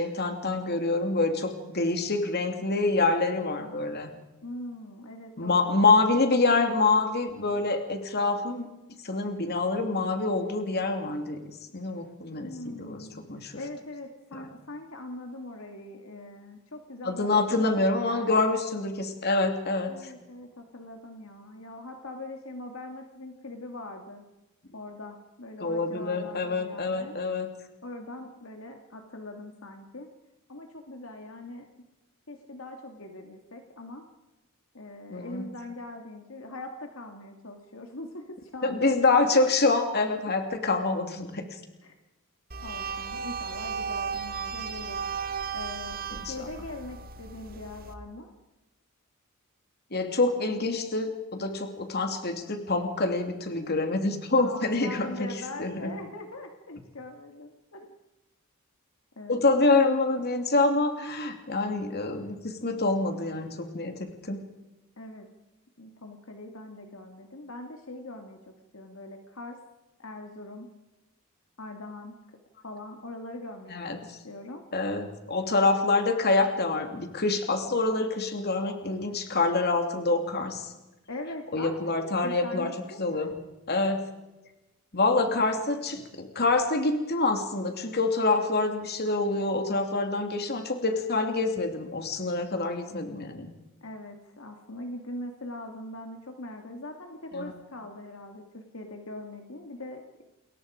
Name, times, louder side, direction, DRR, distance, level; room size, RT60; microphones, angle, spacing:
voice 1, 0.0-4.1 5.4-8.7 9.0-13.0 13.3-13.6 14.3-14.5 17.1-20.1 25.6-27.5 35.1-35.4 38.6-41.6 46.1-46.3 49.9-55.3 55.6-55.9 59.3-64.4 73.7-74.0 74.7-80.7 81.5-82.7 83.0-83.3 83.7-84.1 84.9-93.5 97.3-97.5, left 3 dB, 50° left, 5 dB, 2.8 m, -26 dB
voice 2, 4.4-5.9 12.4-13.3 13.5-17.7 18.0-18.3 19.9-24.2 24.7-27.2 27.8-30.1 30.5-31.7 32.3-34.1 34.7-38.9 40.3-40.4 41.8-41.9 42.6-45.0 45.5-48.3 54.4-57.9 59.2-59.4 65.0-65.3 65.8-69.6 70.0-70.7 71.6-72.2 72.6-74.6 81.1-83.3 85.2-85.4 93.8-100.2, left 2 dB, 70° left, 3 dB, 2.3 m, -41 dB
sound 1, 42.5-47.9, right 6 dB, 45° right, 1.8 m, -35 dB
29.0 x 22.0 x 5.1 m, 1.0 s
head